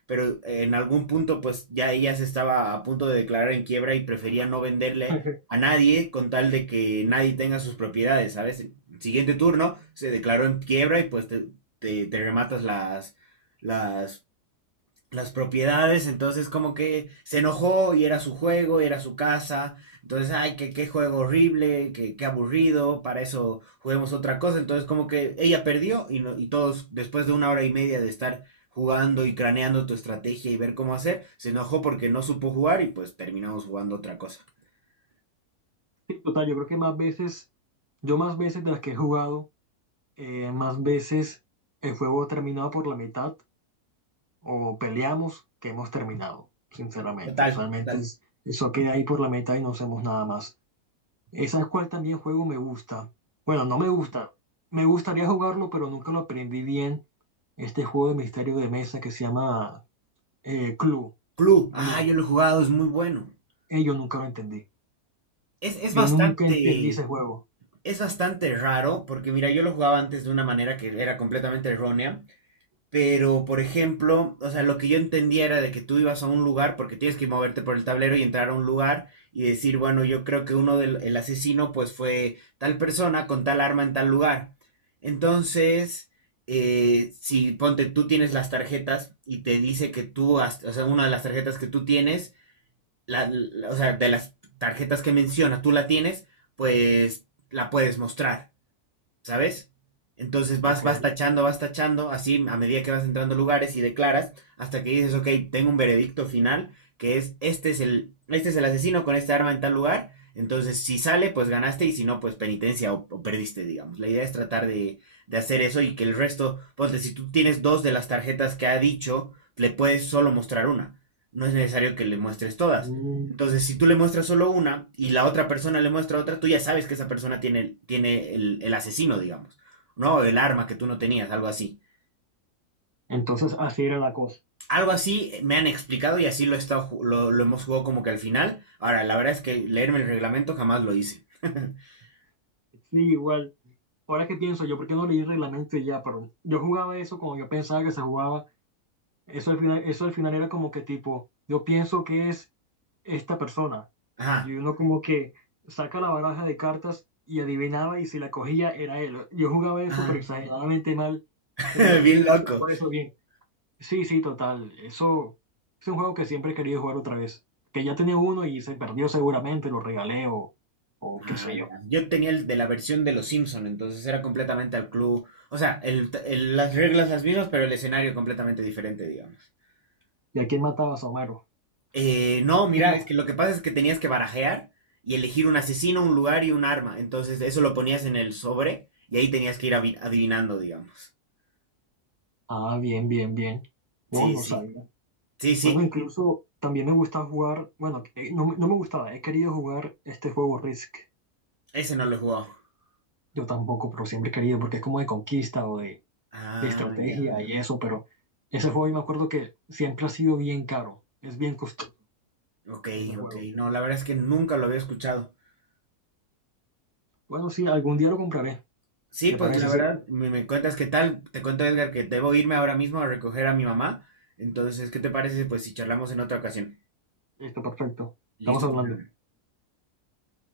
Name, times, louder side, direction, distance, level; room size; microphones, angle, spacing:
voice 1, 0.1-5.2 5.5-8.7 9.0-11.5 11.8-13.1 13.6-14.2 15.1-28.4 28.8-34.4 47.3-47.6 47.9-48.0 61.4-63.3 65.6-66.9 67.8-72.3 72.9-84.5 85.0-86.0 86.5-92.3 93.1-94.3 94.6-96.2 96.6-97.2 97.5-98.4 99.2-99.6 100.2-104.3 104.6-106.7 107.0-110.1 110.4-115.0 115.3-120.9 121.3-122.9 123.3-129.5 130.0-131.8 134.7-141.2 141.4-142.0 154.2-154.5 159.9-160.2 161.6-162.6 171.2-179.3 181.9-184.7 185.1-188.8 189.1-191.1 194.1-194.6 195.4-195.8 201.7-202.6 206.3-207.4 212.7-215.3 219.1-224.0 224.4-226.7 228.4-229.0, right 4 dB, 55° right, 0.4 m, -24 dB
voice 2, 36.1-37.4 38.0-39.4 40.2-41.4 41.8-43.3 44.4-46.4 46.7-47.3 47.6-48.1 48.5-50.5 51.3-53.1 53.5-54.3 54.7-57.0 57.6-59.8 60.4-61.1 61.8-62.0 63.7-64.6 65.9-67.4 100.8-101.0 122.8-123.4 133.1-134.4 142.9-143.5 144.1-148.4 149.3-151.2 151.5-152.4 153.0-153.8 154.4-155.3 155.7-157.0 157.3-161.2 161.8-162.0 162.6-163.1 163.8-165.3 165.8-167.4 167.7-170.5 171.0-171.7 180.3-181.4 182.8-183.0 192.5-193.6 194.1-194.8 195.6-196.3 196.6-201.0 203.3-206.0 206.6-208.0 208.5-210.9 211.2-211.9 213.0-213.4 217.3-218.6 219.3-219.8 227.4-228.1 228.5-229.0, equal, 15° right, 0.9 m, -27 dB
4.1 x 3.1 x 2.8 m
omnidirectional pair, 1.6 m